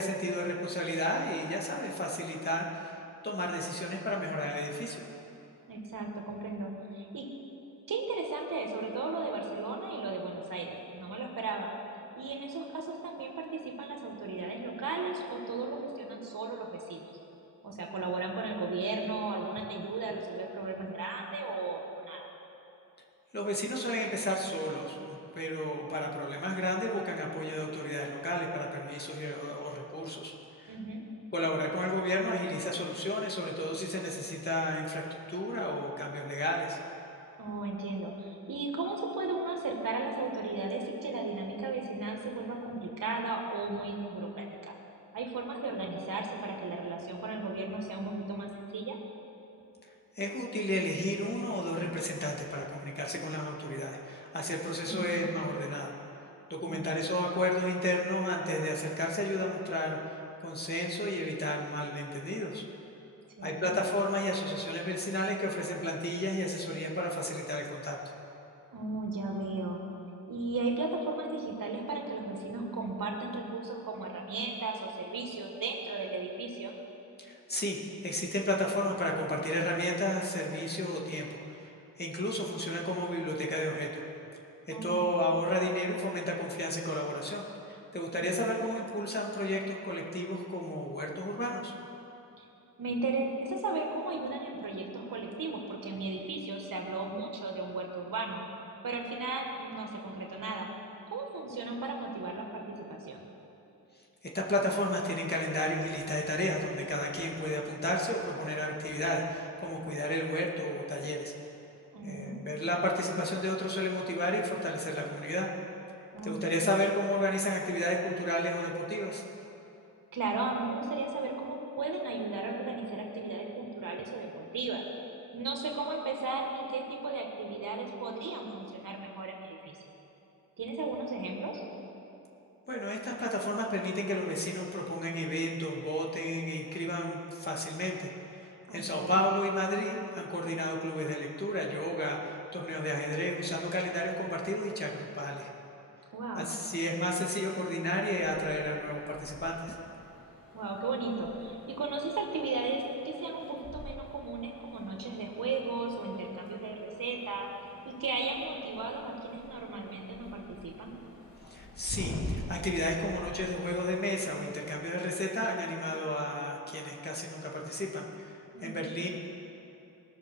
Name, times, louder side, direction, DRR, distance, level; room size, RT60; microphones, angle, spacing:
voice 1, 0.0-5.1 23.3-30.3 30.6-30.8 31.3-35.0 35.3-36.8 50.2-56.0 56.5-62.6 63.4-68.0 77.2-81.7 82.0-84.0 84.7-91.7 104.3-111.3 112.0-115.5 116.2-119.2 132.7-145.5 146.4-149.8 161.5-168.3 168.6-169.1, left 1 dB, 25° left, 0 dB, 2.1 m, -32 dB
voice 2, 5.7-7.3 7.9-11.7 12.2-17.0 17.6-22.3 30.7-31.0 37.4-44.7 45.1-49.0 54.8-55.2 56.7-56.9 63.4-63.7 68.7-69.8 70.3-76.7 84.7-85.1 88.1-88.4 92.4-92.5 92.8-98.4 98.8-100.7 101.1-103.2 111.9-112.3 116.1-116.4 120.1-124.8 125.3-129.8 130.6-131.6 138.7-139.1 146.1-146.5 150.5-157.5 157.9-160.9 168.5-168.9, right 3 dB, 60° right, 1 dB, 1.9 m, -35 dB
sound 1, 148.0-164.8, left 1 dB, 70° left, 2.7 m, -46 dB
20.0 x 6.6 x 6.2 m, 2.9 s
cardioid pair, 75°, 37 cm